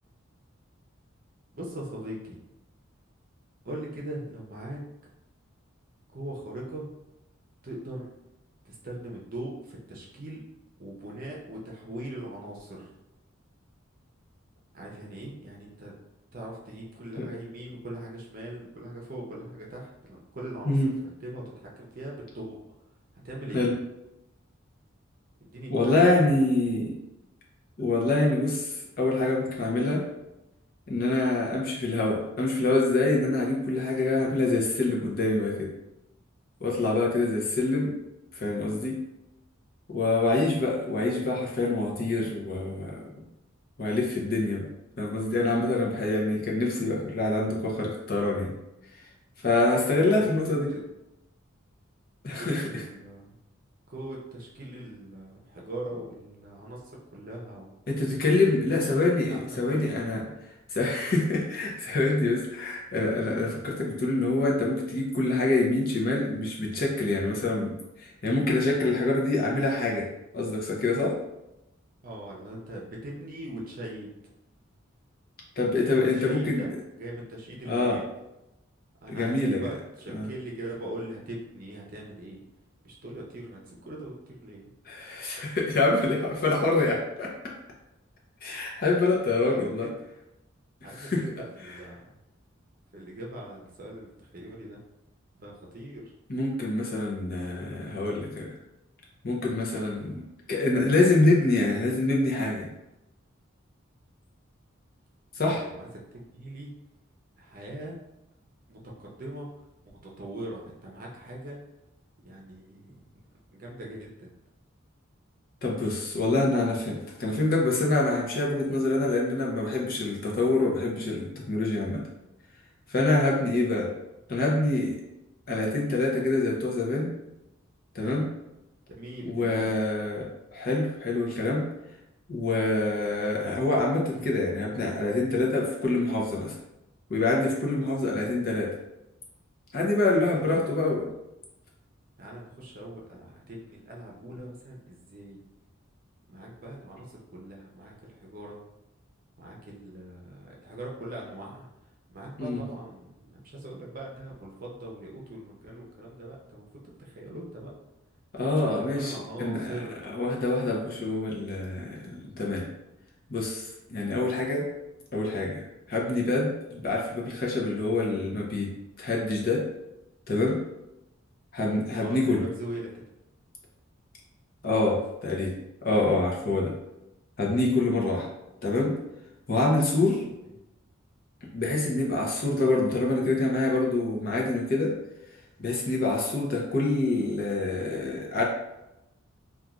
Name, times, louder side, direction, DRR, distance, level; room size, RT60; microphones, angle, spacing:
voice 1, 1.5-2.4 3.6-5.1 6.1-6.9 7.6-8.1 8.6-10.4 10.8-12.9 14.7-16.0 16.3-22.6 23.1-23.7 25.4-26.2 49.9-50.3 50.7-50.8 52.4-53.4 53.9-57.7 58.4-58.8 59.2-59.8 60.1-60.3 72.0-74.1 75.8-78.0 79.0-82.4 82.8-84.6 89.3-89.9 90.8-92.2 92.9-94.8 95.4-96.1 105.5-106.7 107.4-108.0 108.7-109.5 110.0-111.6 112.2-113.1 113.5-114.3 128.0-128.2 129.0-129.8 138.0-138.4 140.3-140.7 142.2-145.4 146.3-148.6 149.4-151.7 152.1-157.7 158.4-160.0 172.0-173.0 174.8-175.0 180.4-180.5, right 1 dB, 45° right, -2 dB, 0.6 m, -41 dB
voice 2, 25.7-27.0 27.8-30.0 30.9-35.7 36.6-37.9 38.3-39.0 39.9-43.0 43.8-44.7 45.0-48.5 49.4-50.7 52.2-52.8 57.9-60.2 60.7-70.1 70.3-71.2 75.6-76.6 77.6-78.0 79.1-79.7 80.1-80.3 84.9-87.3 88.4-89.9 90.9-91.2 91.7-91.8 96.3-98.6 99.2-102.7 105.4-105.6 115.6-122.0 122.9-123.9 124.3-125.0 125.5-127.1 127.9-128.2 129.3-131.6 132.3-136.5 137.1-138.7 139.7-141.1 152.4-152.6 158.3-159.1 159.4-159.7 160.1-162.7 163.3-164.7 165.1-168.7 169.0-169.6 170.3-170.6 171.5-172.4 174.6-175.5 175.8-176.7 177.4-178.3 178.6-178.9 179.5-180.2 181.5-185.0 185.6-188.4, left 2 dB, 45° left, -2 dB, 0.6 m, -26 dB
3.0 x 2.4 x 2.4 m, 0.91 s
head